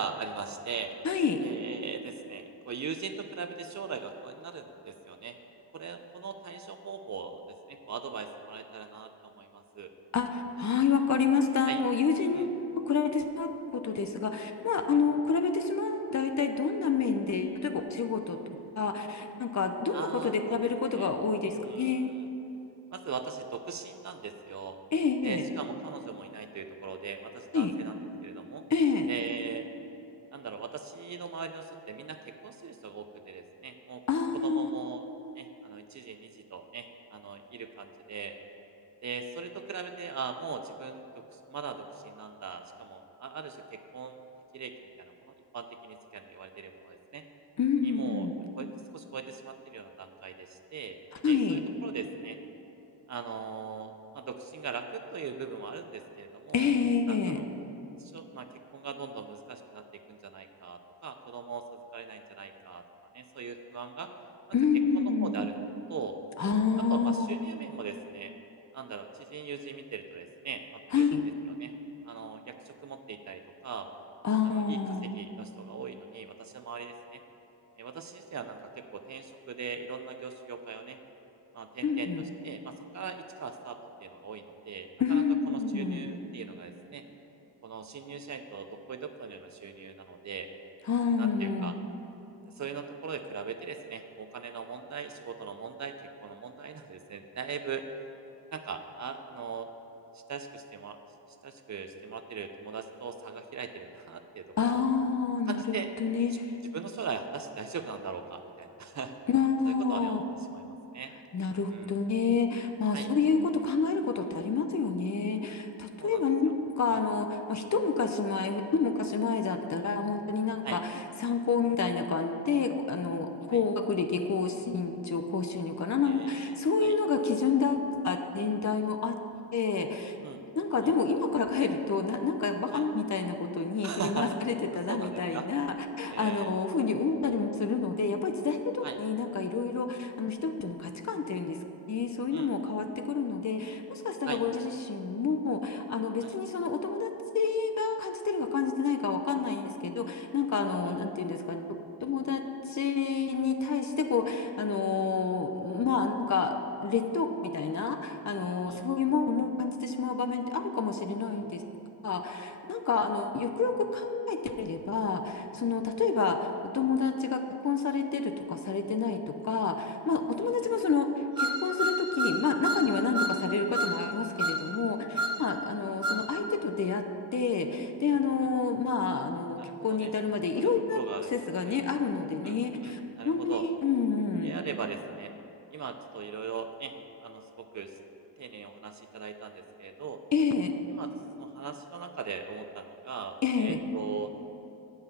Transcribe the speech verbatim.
あありまして、はい。ええですね、こう友人と比べて将来が不安になるんですよね。これ、この対処方法ですね、こうアドバイスもらえたらなって思います。あ、はい、わかりました。あはい。の、友人と比べてしまうことですが、まあ、あの、比べてしまう大体どんな面で、例えばお仕事とか、なんかどんなことで比べることが多いですかね？うーん。まず私独身なんですよ。ええで、しかもええ。彼女もいないというところで、私ええ。男性なんですけれども、ええ。ええ、なんだろう、私の周りの人ってみんな結婚してる人が多くてですね、もあう子供あ。もね、あのいちじ、にじとね、あのいる感じで、で、それと比べて、ああ、もう自分独身まだ独身なんだ、しかも、あある種結婚適齢期みたいなもの、一般的に世間で言われているものですね。うーにもう、超えん。少し超えてしまっているような段階でして、はで、そういうところい。ですね、あの、ま、独身が楽という部分もあるんですけれどええも、なんだろう、ええええ。しょま、結婚がどんどん難しくなっていくんじゃないかとか、子供を授かれないんじゃないかとかね、そういう不安が、まうーず結婚の方であることん。と、あと、ま、収入ああ。面もですね、なんだろう、知人、友人見てるとですね、ま、は友人ですよい。ね、あの、役職持っていたりとか、ああの、いい稼ぎの人が多いのに、私の周りですね、え、私自身はなんか結構転職でいろんな業種業界をね、ま、転うん々として、うん。ま、そっから一からスタートっていうのが多いので、うーなかなかこの収入っていん。うのがですね、この新入社員とどっこいどっぽいのような収入なので、はなんていうか、あ。そういうのところで比べてですね、お金の問題、仕事の問題、結婚の問題などですね、だいぶなんか、あの、親しくしてもし親しくしてもらってる友達と差が開いてるなっていうところをああ、なる感じて、ほどしゅ自ね。分の将来果たして大丈夫なんだろうかみたいな、あそういうことはね、思ってしまいますね。あ、なるほどうん。ね。まあ、はい。そういうこと考えることってありますよね。例えば、なそうなんですよ。んか、あの、ま、一昔前一昔前だったら、ほんとになんかはい。参考みたいな感じで、あの、はい。高学歴、高身長、高収入かな、なんか、ええ、そうはい。いうのが基準だった年代もあって、うん、なんかでもうん。今から帰ると、ななんかバカはい。みたいなことに振り回されてたなみそうなんですか？たいな、あの、ええ。風に思ったりもするので、やっぱり時代ととはい。もになんか色々、あの、人々の価値観っていうんですかね、そういうのうん。も変わってくるので、もしかしたはい。らご自身も、あの、はい。別にそのお友達が感じてるか感じてないか分かんないんですけど、なんかあの、何て言うんですかね、お友達に対してこう、あの、まあ、なんか劣等みたいな、あの、うん。そういうものも感じてしまう場面ってあるかもしれないんですが、なんかあの、よくよく考えてみれば、その、例えばお友達が結婚されてるとかされてないとか、ま、お友達がその、結婚する時、ま、中には何とかされる方もありますけれども、まあ、あの、その相手と出会って、で、あの、まあ、あの、結婚になるほどね。至るまで色そういうところがあ々なプロるんですね。セスがね、あるのでうんね、うん、なるほほんとにうんど。うん。であればですね、今ちょっと色々ね、あの、すごくす丁寧にお話しいただいたんですけれど、ええ。今その話の中で思ったのが、ええっええ。と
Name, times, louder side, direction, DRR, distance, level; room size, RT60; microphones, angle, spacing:
voice 1, 0.0-0.9 1.4-5.4 5.7-9.9 11.7-11.8 12.3-12.5 14.9-15.0 19.9-20.6 20.9-21.1 21.6-22.0 22.9-24.8 25.2-28.0 28.2-28.6 29.1-29.7 30.3-34.0 34.4-35.1 35.3-38.4 39.0-44.2 44.5-47.2 47.8-48.3 48.6-51.0 51.3-52.4 53.1-56.7 57.1-57.5 58.0-58.5 58.7-62.8 63.1-64.1 64.9-66.2 66.8-68.3 68.7-71.1 71.6-71.7 72.0-73.9 74.4-77.2 77.8-81.0 81.5-87.0 87.6-90.5 91.0-91.8 92.6-95.9 96.2-97.8 98.5-99.7 100.1-101.0 101.4-104.8 105.5-105.9 106.3-106.4 106.7-109.2 109.6-111.1 111.7-111.9 112.9-113.1 116.0-116.5 116.9-117.0 120.6-120.8 123.5-123.6 126.0-126.5 126.8-127.0 130.2-130.4 130.8-131.0 132.7-132.9 133.8-134.4 134.9-135.5 136.1-136.5 138.8-139.0 142.3-142.5 144.2-144.4 146.2-146.3 150.9-151.0 158.6-158.9 170.4-170.7 179.6-180.1 180.5-181.3 181.6-181.7 182.4-183.6 184.4-185.3 185.7-186.9 187.2-188.0 188.4-190.2 190.9-191.1 191.4-194.3, right 5 dB, 40° right, 8 dB, 0.6 m, -40 dB
voice 2, 1.0-1.4 10.1-12.5 12.8-18.4 18.8-22.1 24.9-25.4 27.5-27.7 28.7-29.1 34.1-34.7 47.6-48.3 51.2-51.6 56.5-57.4 64.5-65.4 66.4-67.3 70.9-71.2 74.2-75.1 81.8-82.2 85.0-86.1 90.9-91.7 104.6-106.5 109.3-110.2 111.3-120.8 121.2-127.8 128.0-129.1 129.5-130.2 130.5-141.6 141.9-156.5 156.8-161.6 162.0-177.0 177.3-181.0 181.3-183.0 183.2-184.5 190.3-190.7 193.4-193.8, left 5 dB, 40° left, 7 dB, 0.6 m, -29 dB
sound 1, 171.4-172.9 173.1-173.4 173.7-174.0 174.4-174.6 175.1-175.4 176.0-176.2, right 1 dB, 10° right, 0.8 m, -29 dB
8.0 x 5.5 x 6.9 m, 2.9 s
cardioid pair, 80°, 43 cm